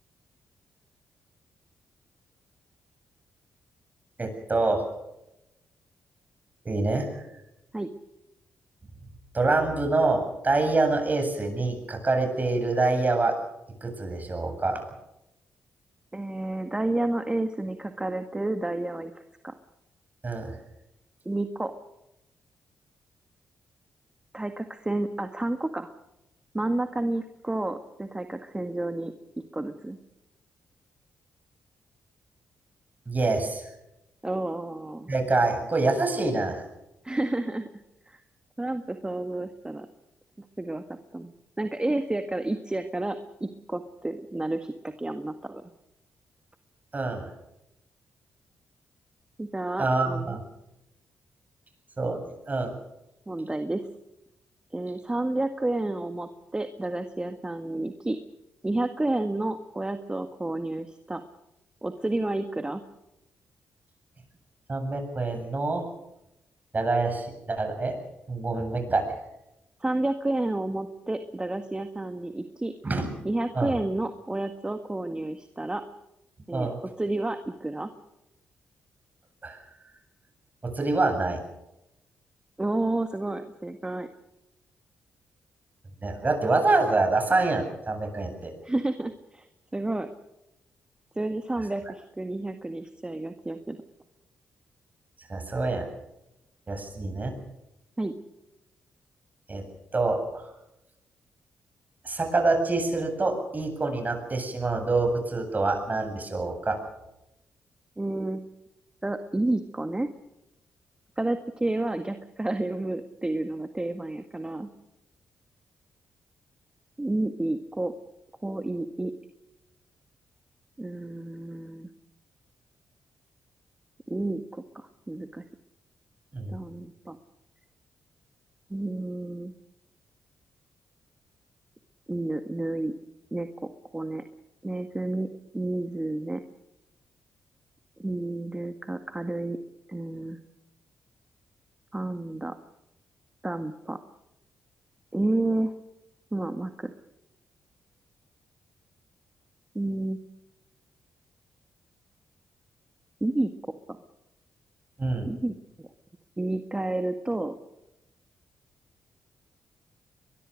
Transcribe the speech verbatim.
えっと、いいね。はい。トランプのダイヤのエースに書かれているダイヤはいくつでしょうか？えー、ダイヤのエースに書かれているダイヤはいくつか？うん。にこ。対角線、あ、さんこか。真ん中にいっこで対角線上にいっこずつ。Yes。おー。正解。これ優しいな。トランプ想像したらすぐ分かったの。なんかエースやからいちやからいっこってなる引っ掛けやんな、多分。うん。じゃあ、あそう、うん。問題です。えー、さんびゃくえんを持って駄菓子屋さんに行き、にひゃくえんのおやつを購入した。お釣りはいくら？さんびゃくえんの駄菓子、だえごめん、もう一回。さんびゃくえんを持って駄菓子屋さんに行き、にひゃくえんのおやつを購入したら、えー、お釣りはいくら？お釣りはない。おー、すごい、正解。だってわざわざ出さんやん、さんびゃくえんって。すごい。普通にさんびゃく引くにひゃくにしちゃいがちやけど。そうやん。よし、いいね。はい。えっと、逆立ちするといい子になってしまう動物とは何でしょうか？うーんと、いい子ね。逆立ち系は逆から読むっていうのが定番やから、いい子、こいい。うーん。いい子か。難しい。ダンパ。うーん。犬、ぬい、猫、子ね、ネズミ、水ね、イルカ、軽い、うん、パンダ、ダンパ。えー、まあ、巻く。うん。いい子か。うん。言い換えると、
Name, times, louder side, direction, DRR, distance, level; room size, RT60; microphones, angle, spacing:
voice 1, 4.2-4.8 6.6-7.1 9.3-13.4 13.8-14.8 20.2-20.6 33.1-33.6 35.1-36.6 46.9-47.3 49.8-50.4 52.0-52.7 64.7-65.8 66.7-68.0 68.3-69.1 72.8-73.1 73.5-73.7 76.5-76.8 79.4-79.6 80.6-81.4 86.0-88.5 95.3-95.9 96.7-97.3 99.5-99.6 99.9-100.4 102.0-106.8 126.3-126.6 155.0-155.3, right 3 dB, 35° right, 5 dB, 7.9 m, -26 dB
voice 2, 16.1-19.1 19.4-19.5 21.3-21.7 24.3-25.9 26.5-29.1 29.5-30.0 34.2-35.1 37.0-37.7 38.1-38.2 38.6-39.9 40.6-41.3 41.6-45.6 49.4-50.4 53.3-53.8 54.7-58.2 58.6-61.2 61.8-62.8 69.8-72.7 73.2-75.8 76.5-76.7 77.0-77.9 82.6-84.1 88.6-89.5 89.7-90.1 91.2-93.8 98.0-98.1 108.0-108.5 109.0-110.1 111.2-114.7 117.0-117.9 118.4-119.1 120.8-121.9 124.1-125.4 126.5-127.2 128.7-129.5 132.1-132.9 133.3-133.5 133.9-134.2 134.6-136.4 138.0-139.6 139.9-140.4 141.9-142.5 143.4-144.0 145.1-145.7 146.3-146.9 149.8-150.2 153.2-153.5 155.3-155.9 156.4-157.6, right 2 dB, 20° right, 8 dB, 1.8 m, -30 dB
22.5 x 21.5 x 6.5 m, 0.89 s
supercardioid pair, 50°, 5 cm